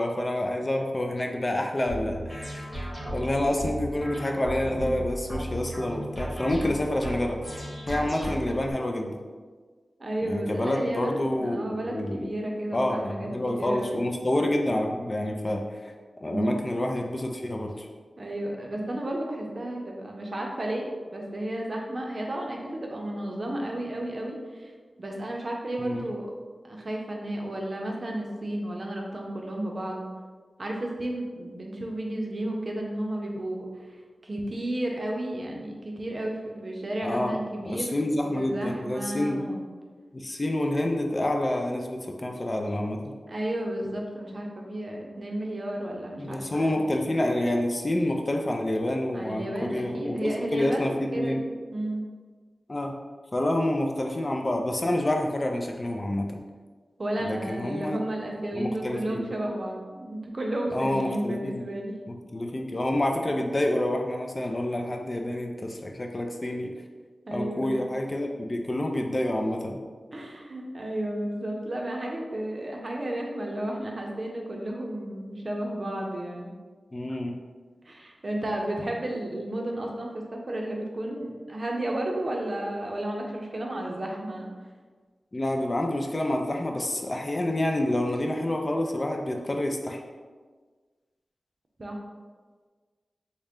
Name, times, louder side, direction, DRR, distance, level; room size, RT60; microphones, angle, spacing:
voice 1, 0.0-2.7 3.1-9.2 10.2-11.6 11.9-12.3 12.7-15.9 16.2-17.9 25.8-26.0 37.0-37.4 37.6-39.4 40.1-43.0 46.2-51.4 52.7-52.9 53.3-56.3 57.2-58.0 58.5-59.2 60.7-61.6 62.1-66.7 67.3-69.8 76.9-77.4 85.3-90.0, left 1 dB, 35° left, 2 dB, 0.4 m, -28 dB
sound 1, 1.9-8.7, equal, 10° left, 1.4 m, -35 dB
voice 2, 10.0-13.3 13.6-14.1 16.3-16.6 18.2-24.7 25.0-26.3 26.6-30.1 30.6-33.7 34.2-37.9 38.2-39.6 43.3-46.8 49.1-51.4 51.7-52.0 57.0-62.0 67.3-67.8 70.1-76.5 77.8-84.5 91.8-92.0, right 1 dB, 45° right, 0 dB, 0.6 m, -32 dB
3.7 x 2.1 x 3.5 m, 1.4 s
wide cardioid pair, 75°, 0 cm